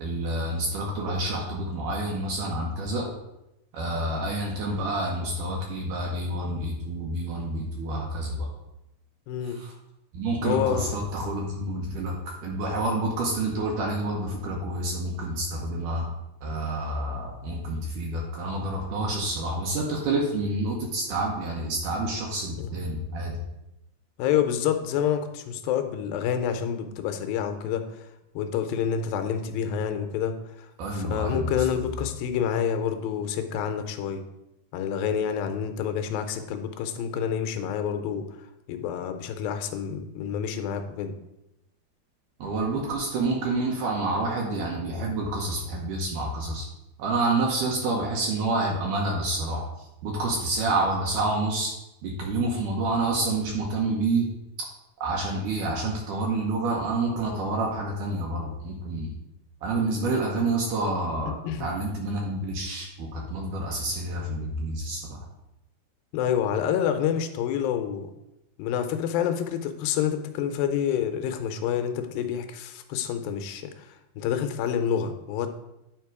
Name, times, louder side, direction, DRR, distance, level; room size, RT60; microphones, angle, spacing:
voice 1, 0.0-3.1 3.7-8.5 9.4-9.7 10.1-16.1 16.4-23.4 30.8-31.7 42.4-46.7 47.0-51.7 52.0-54.3 55.0-59.1 59.6-65.2, right 2 dB, 75° right, -1 dB, 2.3 m, -28 dB
voice 2, 9.3-9.6 10.4-10.9 22.6-22.7 24.2-27.9 28.4-30.7 30.9-34.2 34.7-41.1 61.4-61.7 66.1-68.1 68.6-75.5, left 8 dB, 85° left, 8 dB, 2.5 m, -28 dB
9.3 x 3.7 x 4.7 m, 0.90 s
omnidirectional pair, 4.1 m